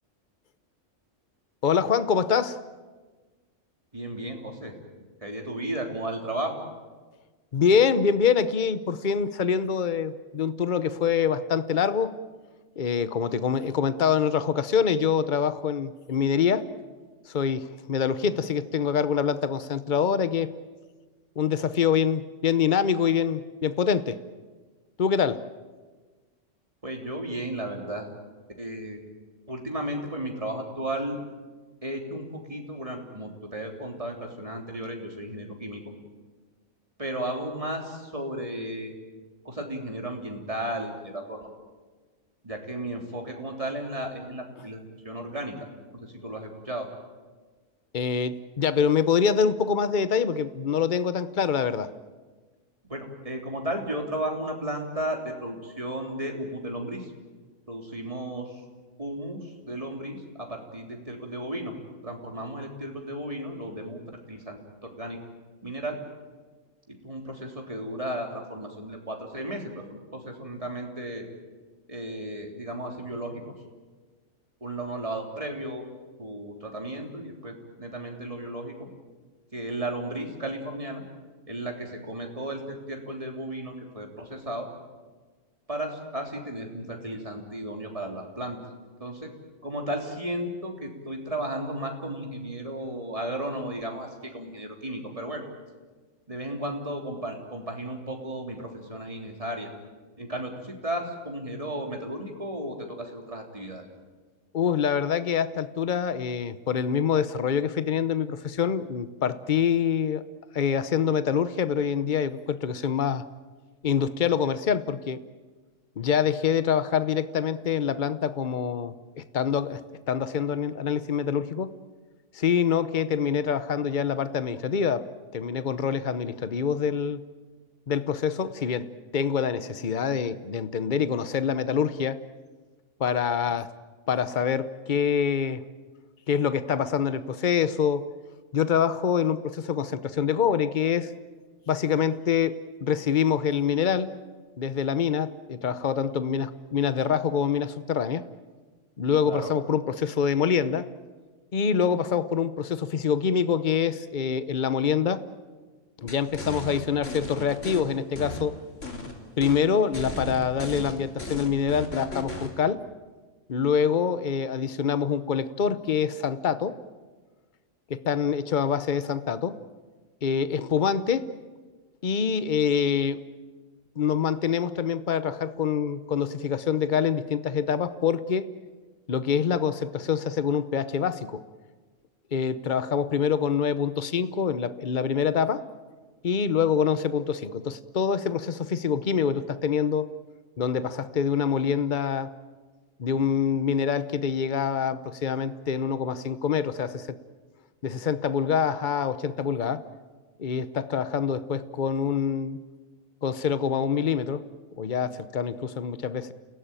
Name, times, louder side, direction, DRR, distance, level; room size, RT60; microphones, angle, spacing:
voice 1, 1.6-2.6 7.5-12.2 12.8-16.6 17.3-20.5 21.4-24.2 25.0-25.4 47.9-51.9 104.5-110.2 110.5-113.2 113.8-115.2 116.0-119.8 120.1-121.7 122.3-125.0 125.3-127.2 127.9-128.9 129.1-132.2 133.0-133.7 134.1-135.6 136.3-138.1 138.5-141.1 141.7-144.1 144.6-148.3 149.0-150.9 151.5-155.2 156.0-158.6 159.4-162.8 163.5-166.8 167.9-169.6 170.2-171.3 172.0-173.3 174.0-178.5 179.1-181.4 182.3-185.6 186.2-190.1 190.6-192.3 193.0-197.2 197.8-199.8 200.4-202.6 203.2-204.5 204.8-206.3, left 7 dB, 40° left, 13 dB, 1.0 m, -25 dB
voice 2, 3.9-4.8 5.2-6.6 26.8-28.1 28.6-29.0 29.5-31.2 31.8-35.8 37.0-38.9 39.5-41.5 42.4-45.5 46.0-46.9 52.9-57.1 57.7-58.6 59.0-61.8 62.0-64.0 64.3-65.2 65.6-66.0 66.9-71.3 71.9-73.4 74.6-75.9 76.2-78.8 79.5-81.0 81.5-84.7 85.7-88.6 89.0-89.3 89.6-95.4 96.3-99.7 100.2-103.8 149.3-149.5, right 1 dB, 25° right, 1 dB, 3.5 m, -34 dB
sound 1, 156.1-157.8 158.2-159.1 159.4-159.6 159.9-162.5, left 2 dB, 70° left, 3.2 m, -35 dB
29.0 x 17.0 x 9.0 m, 1.4 s
omnidirectional pair, 1.3 m